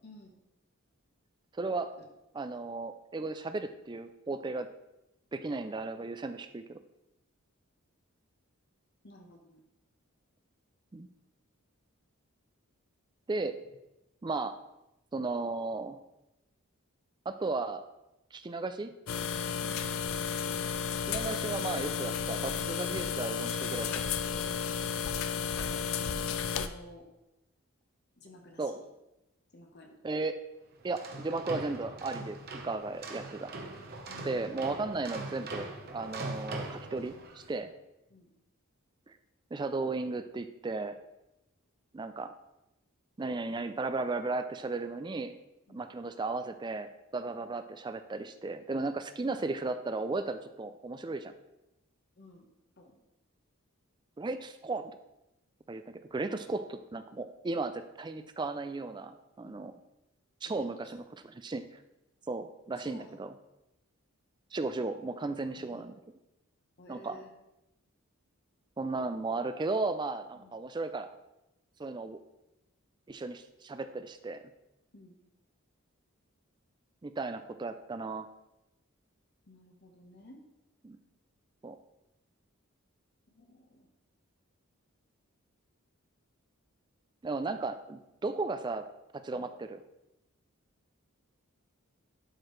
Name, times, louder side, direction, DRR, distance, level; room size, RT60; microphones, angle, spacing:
voice 1, 0.0-0.3 2.0-2.1 9.0-9.6 26.5-27.1 28.2-28.9 29.5-30.0 34.1-34.6 38.1-38.3 45.7-45.8 52.2-52.5 52.8-53.0 59.4-59.7 60.5-60.9 62.8-63.2 65.5-65.8 66.8-67.3 70.3-70.5 74.9-75.2 79.5-80.4 83.3-83.9 89.3-89.5, left 1 dB, 50° left, 2 dB, 1.0 m, -54 dB
voice 2, 1.5-1.9 2.3-4.7 5.3-6.8 10.9-11.1 13.3-13.5 14.2-14.6 15.1-16.0 17.3-17.9 18.3-18.9 21.1-24.4 28.6-28.8 30.0-30.4 30.8-33.5 34.2-37.7 39.1-39.2 39.5-41.0 41.9-42.3 43.2-45.3 45.7-51.3 54.2-55.0 55.7-59.7 60.4-61.6 62.3-63.3 64.5-65.9 66.9-67.2 68.8-71.1 71.8-72.2 73.1-74.4 77.0-78.3 80.8-81.0 81.6-81.8 87.2-88.8 89.1-89.8, right 3 dB, 20° right, 10 dB, 0.3 m, -35 dB
sound 1, 19.1-26.7, left 6 dB, 70° left, 0.5 m, -33 dB
sound 2, 30.8-37.5, right 2 dB, 45° right, 0.9 m, -41 dB
11.5 x 4.9 x 3.2 m, 0.94 s
head